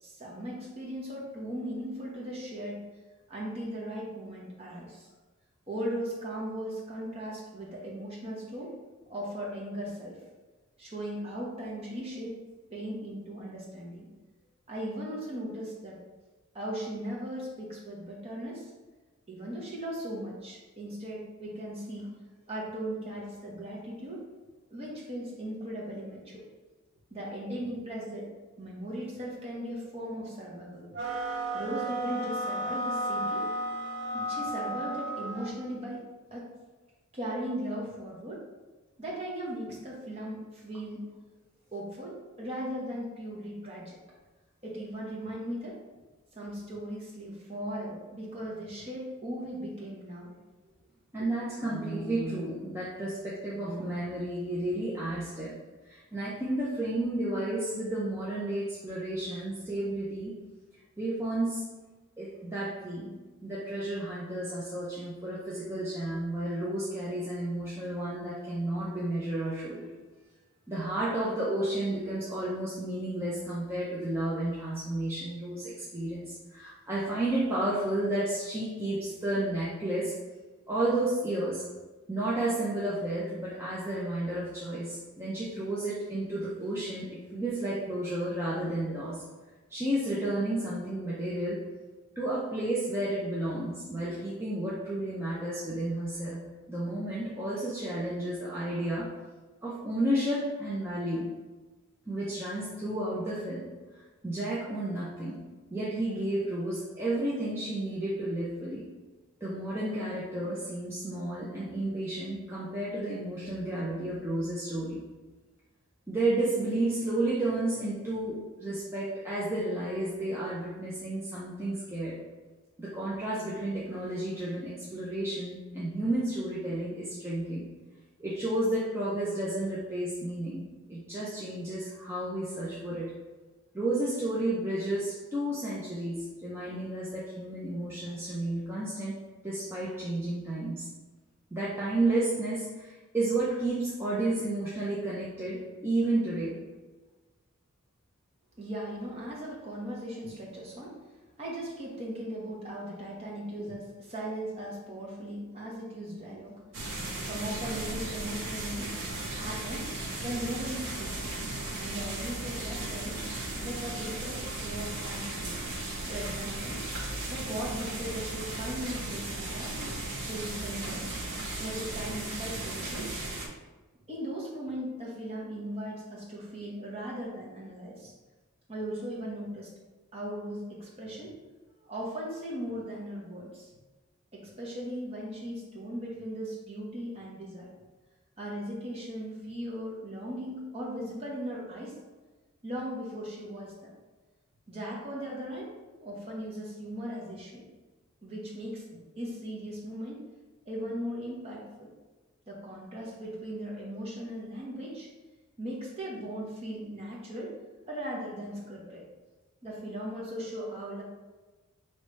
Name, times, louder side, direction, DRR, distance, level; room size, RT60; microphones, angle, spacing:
voice 1, 0.0-2.8 3.3-5.1 5.7-8.7 9.1-10.2 10.8-12.3 12.7-14.1 14.7-16.0 16.5-18.7 19.3-22.1 22.5-24.2 24.7-26.4 27.1-28.3 28.6-30.9 31.5-33.5 34.1-36.0 36.3-36.5 37.1-38.4 39.0-41.0 41.7-43.9 44.6-45.8 46.3-50.3 148.6-151.0 151.4-159.0 159.4-159.9 160.2-161.3 161.8-163.2 163.6-165.5 166.1-166.8 167.3-169.8 170.2-171.1 171.6-173.1 174.1-178.1 178.7-179.7 180.1-181.3 181.8-183.7 184.3-187.7 188.4-192.0 192.6-193.9 194.7-195.8 196.0-197.6 198.2-200.2 200.7-201.9 202.5-205.1 205.6-207.5 207.9-209.0 209.6-211.0, equal, 30° right, -5 dB, 1.1 m, -38 dB
sound 1, 30.9-35.6, right 1 dB, 55° right, 0.6 m, -33 dB
voice 2, 51.1-55.5 55.8-60.3 61.0-61.6 62.2-63.2 63.4-69.9 70.7-80.1 80.7-81.6 82.1-89.2 89.7-91.6 92.2-96.4 96.7-99.1 99.6-101.3 102.1-103.7 104.2-105.4 105.7-108.9 109.4-115.0 116.1-122.2 122.8-127.6 128.2-133.1 133.7-139.1 139.4-140.9 141.5-146.6, right 1 dB, 10° right, -8 dB, 0.6 m, -32 dB
sound 2, 156.7-173.5, right 2 dB, 75° right, 0.9 m, -36 dB
4.8 x 3.2 x 3.2 m, 1.2 s
head